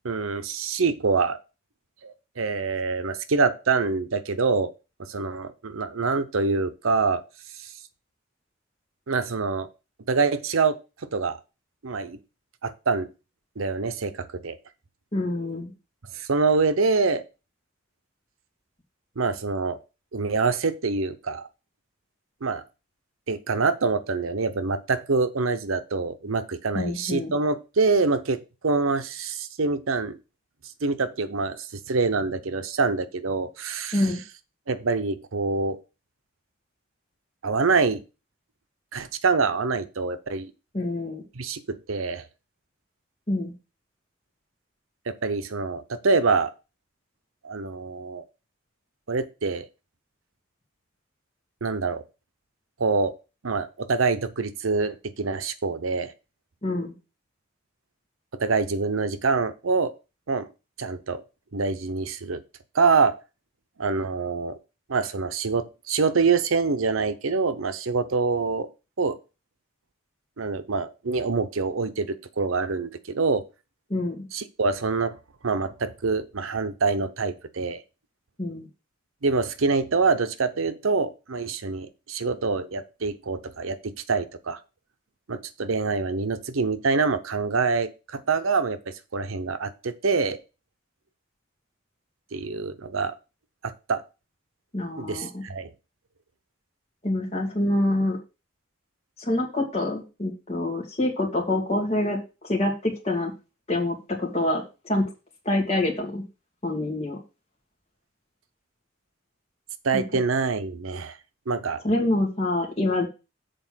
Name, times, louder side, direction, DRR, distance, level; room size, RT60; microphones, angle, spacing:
voice 1, 0.0-1.4 2.0-4.7 5.0-7.2 7.6-7.7 9.1-9.7 10.1-10.8 11.1-11.4 11.8-12.2 12.6-13.1 13.6-14.6 16.1-17.2 19.2-19.8 20.1-21.5 22.4-22.6 23.3-30.2 30.8-34.1 34.7-35.8 37.4-38.0 38.9-40.5 41.3-42.2 45.1-46.5 47.4-48.2 49.1-49.7 51.6-52.0 52.8-53.1 53.4-56.1 58.3-59.9 60.3-60.5 60.8-61.2 61.5-62.4 62.7-63.1 63.8-64.6 64.9-68.7 69.0-69.2 70.4-73.4 74.3-75.2 75.4-77.8 79.2-84.6 85.3-90.4 92.3-93.1 93.6-94.0 95.0-95.7 109.8-111.2 111.5-111.8, right 4 dB, 85° right, 12 dB, 0.8 m, -25 dB
voice 2, 15.1-15.7 26.7-27.3 33.9-34.2 40.7-41.2 43.3-43.5 56.6-56.9 73.9-74.3 78.4-78.7 94.7-95.4 97.0-98.2 99.2-103.3 103.7-105.0 105.4-106.2 106.6-107.2 109.9-110.0 111.8-113.1, left 1 dB, 30° left, 0 dB, 2.4 m, -26 dB
7.9 x 4.3 x 6.1 m, 0.30 s
head